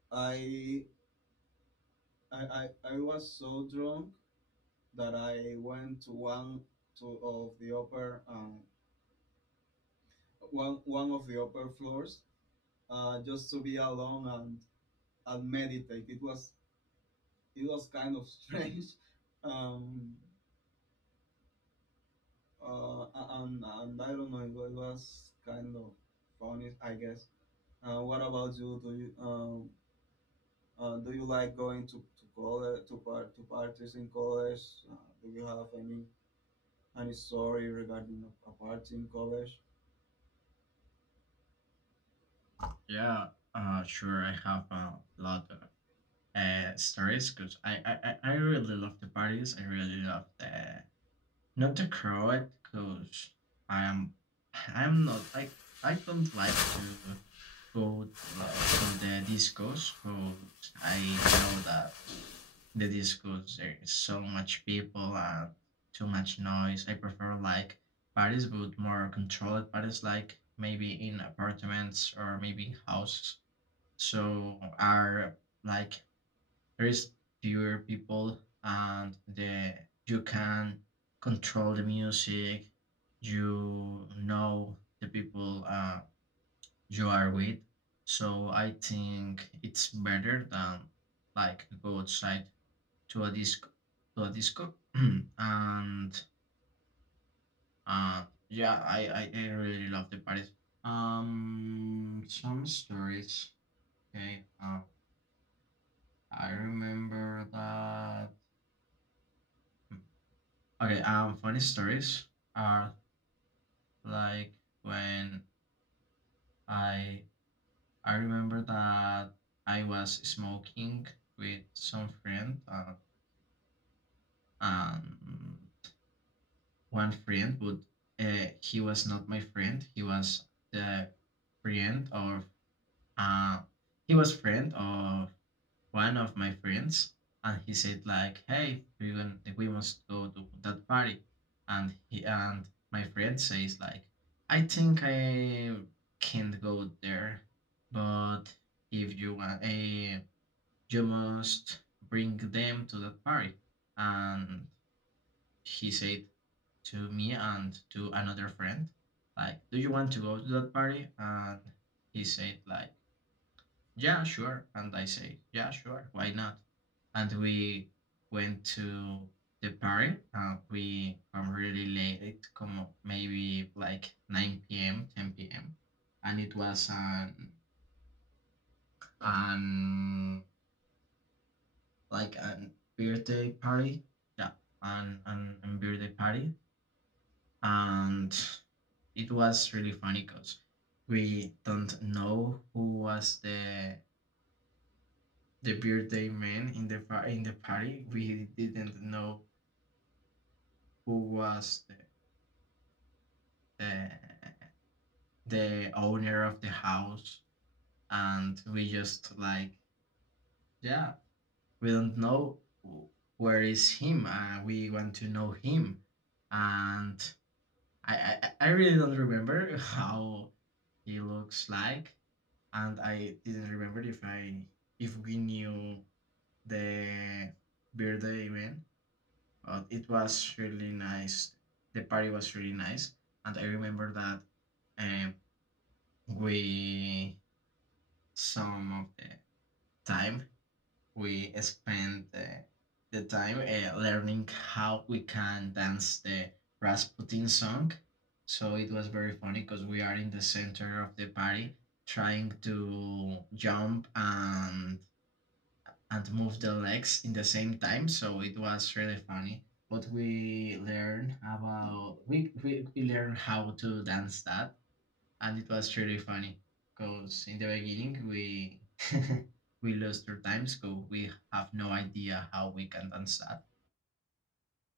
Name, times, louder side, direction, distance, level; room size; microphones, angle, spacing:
voice 1, 0.1-0.9 2.3-4.1 4.9-6.6 7.0-8.6 10.5-12.2 12.9-14.6 15.3-16.5 17.6-18.9 19.4-20.2 22.6-25.9 26.4-27.2 27.8-29.7 30.8-32.0 32.4-36.0 36.9-38.3 38.6-39.6, right 2 dB, 55° right, 1.1 m, -39 dB
voice 2, 42.6-43.3 43.5-45.6 46.3-50.8 51.6-52.5 52.7-53.3 53.7-54.1 54.5-55.5 55.8-57.2 57.7-61.9 62.7-65.5 65.9-67.7 68.2-70.2 70.6-73.3 74.0-75.3 75.6-76.0 76.8-77.1 77.4-78.4 78.6-80.8 81.2-82.6 83.2-84.7 85.0-86.0 86.9-87.6 88.1-90.8 91.4-91.5 91.8-92.4 93.1-93.6 94.2-96.2 97.9-100.5 100.8-103.5 104.1-104.8 106.3-108.3 109.9-110.0 110.8-112.2 112.5-112.9 114.0-114.5 114.8-115.4 116.7-117.2 118.0-119.3 119.7-121.1 121.4-122.9 124.6-125.6 126.9-127.8 128.2-130.4 130.7-131.1 131.6-132.4 133.2-133.6 134.1-135.3 135.9-137.1 137.4-141.2 141.7-142.6 142.9-144.0 144.5-145.8 146.2-147.4 147.9-148.5 148.9-150.2 150.9-151.8 152.1-153.5 154.0-154.6 155.7-156.2 156.8-158.8 159.4-161.6 162.1-162.9 164.0-166.5 167.1-167.8 168.3-169.3 169.6-175.7 176.2-177.5 179.2-180.4 182.1-182.7 183.0-184.0 184.4-184.5 184.8-186.5 187.6-188.6 189.2-190.6 191.1-194.0 195.6-199.4 201.1-201.8 203.8-204.5 205.5-207.4 208.1-209.7 210.8-211.1 211.8-212.5 212.8-213.0 213.4-216.0 216.5-217.3 218.0-220.5 221.1-222.0 222.7-224.6 225.0-226.0 226.6-227.5 227.9-228.8 229.6-231.5 231.9-233.1 233.4-234.4 235.0-235.3 236.3-237.3 238.4-239.3 240.1-240.4 241.2-242.6 243.1-246.5 246.8-248.0 248.5-251.7 252.1-255.0 256.1-259.6 259.9-264.7 265.4-266.5 267.0-269.4 269.8-273.6, right 2 dB, 80° right, 0.7 m, -34 dB
sound 1, 55.1-55.5 55.8-57.1 57.4-57.6 58.2-59.4 59.7-60.0 60.3-60.4 60.8-62.4, left 6 dB, 90° left, 0.6 m, -34 dB
2.9 x 2.2 x 2.2 m
head